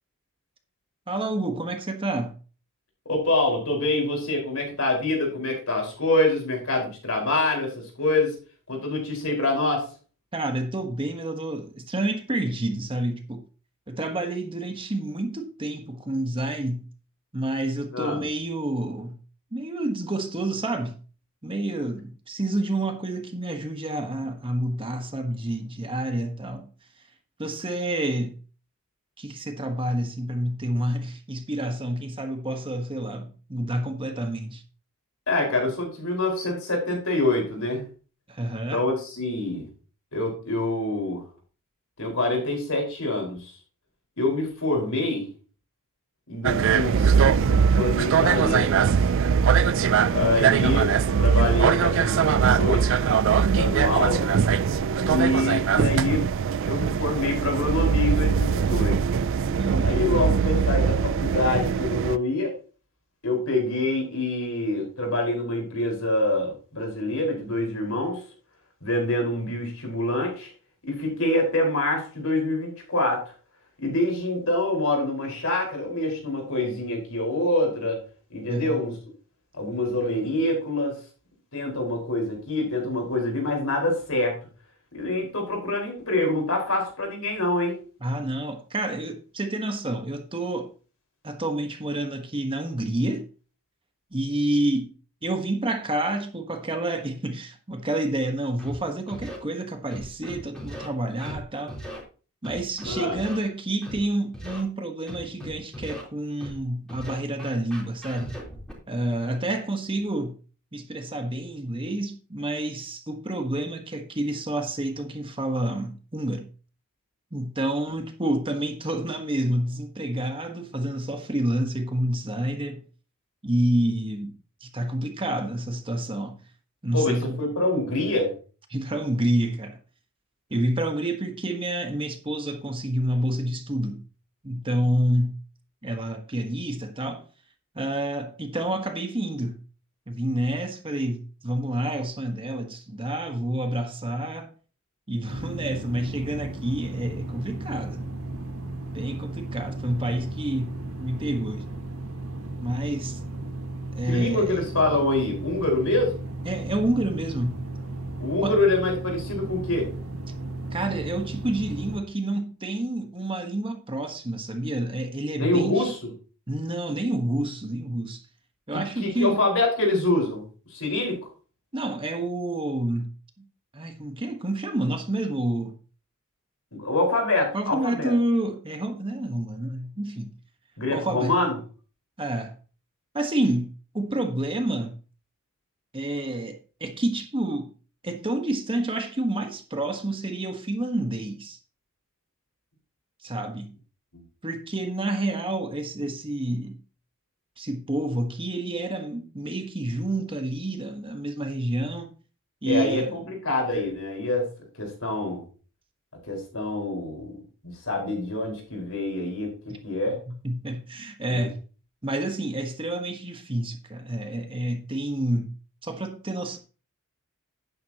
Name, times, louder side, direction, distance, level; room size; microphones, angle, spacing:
voice 1, 1.1-2.4 10.3-13.4 13.9-16.9 17.3-19.2 19.5-21.0 21.4-26.7 27.4-28.3 29.2-34.6 38.3-38.8 49.9-50.2 59.3-60.3 78.5-78.8 88.0-90.7 91.2-93.2 94.1-94.9 95.2-101.8 102.4-108.4 108.9-110.4 110.7-116.5 117.3-122.8 123.4-124.4 124.6-126.4 126.8-127.4 128.7-129.8 130.5-134.0 134.4-135.4 135.8-137.2 137.7-139.6 140.1-144.5 145.1-148.0 148.9-151.6 152.6-153.2 153.9-154.6 156.4-157.6 158.4-158.6 160.7-165.9 166.5-168.2 168.7-169.5 171.7-173.1 173.7-175.8 177.5-180.3 180.9-181.4 182.2-182.5 183.1-185.0 185.9-187.7 188.0-191.6 193.2-193.7 194.4-196.8 197.6-202.1 202.6-203.3 209.7-209.8 210.3-211.6 212.0-215.5 215.8-216.6, right 1 dB, 25° right, 1.2 m, -29 dB
voice 2, 3.1-8.3 8.7-9.9 17.9-18.2 35.3-37.8 38.7-39.6 40.1-41.2 42.0-43.5 44.2-45.3 46.3-48.9 50.1-52.9 53.5-54.3 55.0-56.2 56.7-58.9 59.8-62.5 63.2-68.2 68.8-70.5 70.8-73.3 73.8-78.0 78.3-78.9 79.5-80.9 81.5-84.3 84.9-87.8 102.8-103.2 126.9-128.3 154.1-156.2 158.2-159.9 165.4-165.9 168.7-170.4 170.7-171.2 176.8-178.1 180.8-181.6 194.1-194.2 202.6-204.5 204.8-205.4 206.2-207.4 207.6-209.5 209.8-210.2 211.3-211.5, left 2 dB, 75° left, 4.8 m, -25 dB
sound 1, 46.4-62.2, right 6 dB, 60° right, 0.4 m, -21 dB
Scratching (performance technique), 98.6-98.7 99.1-99.4 99.9-100.9 101.2-101.4 101.7-102.0 102.4-103.4 103.8-104.0 104.3-104.6 105.1-106.0 106.4-106.6 106.9-108.7, equal, 5° left, 3.7 m, -38 dB
sound 2, 145.3-162.0, right 2 dB, 75° right, 1.6 m, -35 dB
11.0 x 9.5 x 2.9 m
head